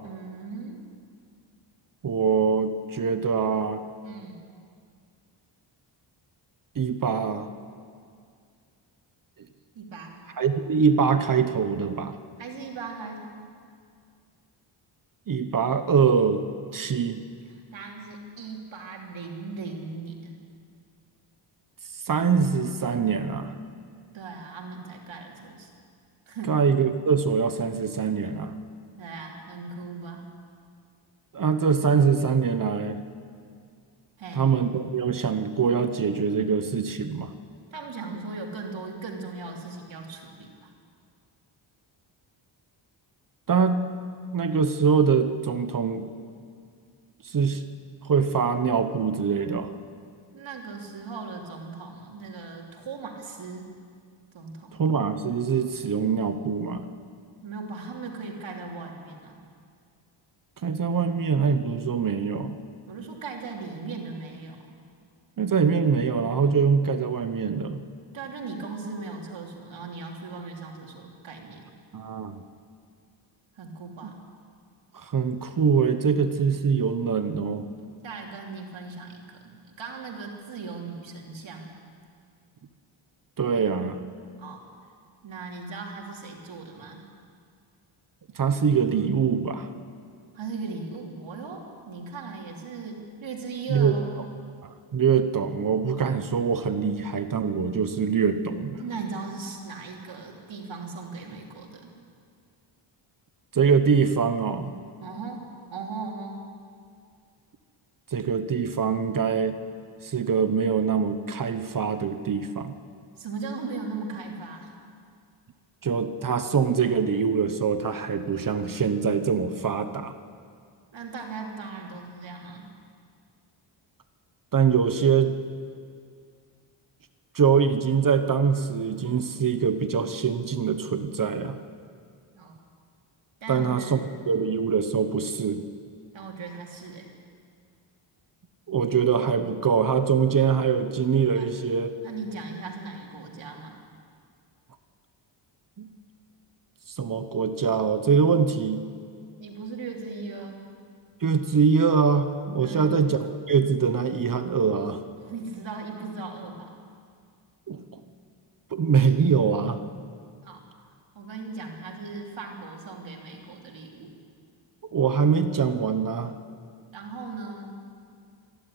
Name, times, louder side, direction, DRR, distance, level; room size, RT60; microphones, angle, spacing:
voice 1, 0.0-0.8 4.0-4.4 9.7-10.2 12.4-13.4 17.5-20.4 24.1-25.7 26.3-26.6 29.0-30.2 34.2-34.5 37.7-40.7 50.3-53.7 54.3-54.8 57.4-59.4 62.9-64.7 68.1-71.6 73.6-74.2 78.0-81.8 84.4-84.7 85.2-87.0 90.3-94.2 98.8-101.9 105.0-105.4 105.7-106.4 113.2-114.7 120.9-122.6 132.3-132.6 133.4-134.1 136.1-137.1 141.3-141.5 142.0-143.7 149.4-150.6 152.6-153.0 155.2-156.7 160.4-160.6 161.1-164.2 166.9-167.7, right 4 dB, 65° right, 0 dB, 3.3 m, -38 dB
voice 2, 2.0-3.8 6.7-7.5 10.4-12.1 15.3-16.4 16.7-17.2 22.0-23.5 26.5-28.5 31.3-33.0 34.3-37.3 43.5-43.9 44.3-46.1 47.2-47.6 48.0-49.7 54.8-56.9 60.6-62.6 65.4-67.8 71.9-72.4 74.0-74.1 74.9-77.6 83.4-84.0 88.4-89.7 93.7-93.9 94.9-98.8 103.5-104.8 108.1-109.6 110.0-112.7 115.8-120.1 124.5-125.3 127.3-131.6 133.5-134.0 134.3-135.6 138.7-141.9 145.8-145.9 146.9-148.8 151.2-155.0 157.7-158.0 158.7-159.8 164.9-166.3, right 6 dB, 40° right, 9 dB, 1.1 m, -23 dB
27.5 x 11.5 x 10.0 m, 2.2 s
wide cardioid pair, 160°, 49 cm